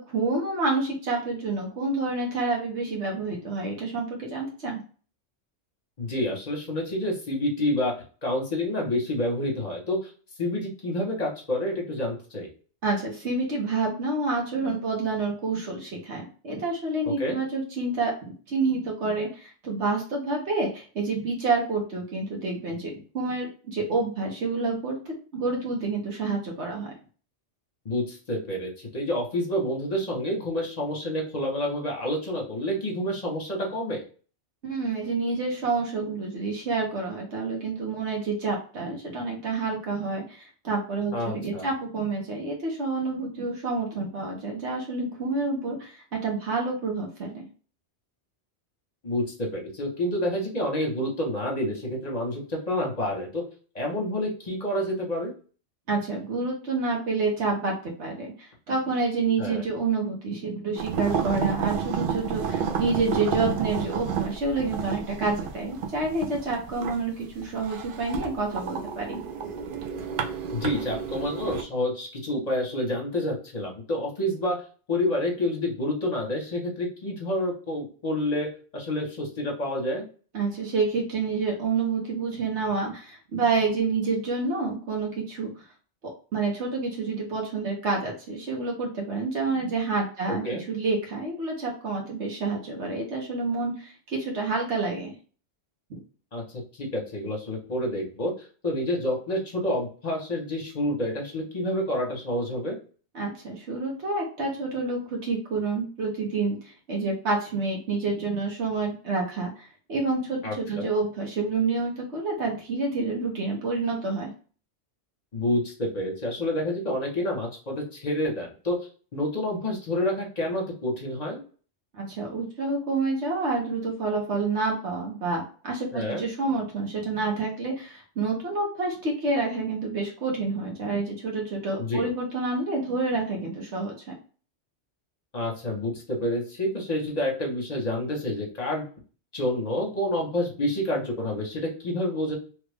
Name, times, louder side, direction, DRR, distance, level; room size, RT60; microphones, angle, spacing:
voice 1, 0.0-4.8 12.8-18.1 18.5-26.9 34.6-47.5 55.9-69.2 80.3-85.5 86.3-95.1 95.9-96.0 103.1-114.3 121.9-133.9, right 3 dB, 75° right, -1 dB, 1.3 m, -28 dB
voice 2, 6.0-7.9 8.2-10.1 10.4-12.5 17.1-17.4 27.8-34.0 41.1-41.7 49.0-53.4 53.7-55.3 59.4-59.6 70.5-74.6 74.9-80.0 90.4-90.6 96.3-98.3 98.6-102.8 110.4-110.9 115.3-118.8 119.1-121.4 125.9-126.2 131.8-132.1 135.3-138.9 139.3-142.4, left 1 dB, 40° left, 0 dB, 1.1 m, -28 dB
sound 1, 60.8-71.6, right 6 dB, 60° right, 0.6 m, -31 dB
3.3 x 2.4 x 3.4 m, 0.39 s
omnidirectional pair, 1.2 m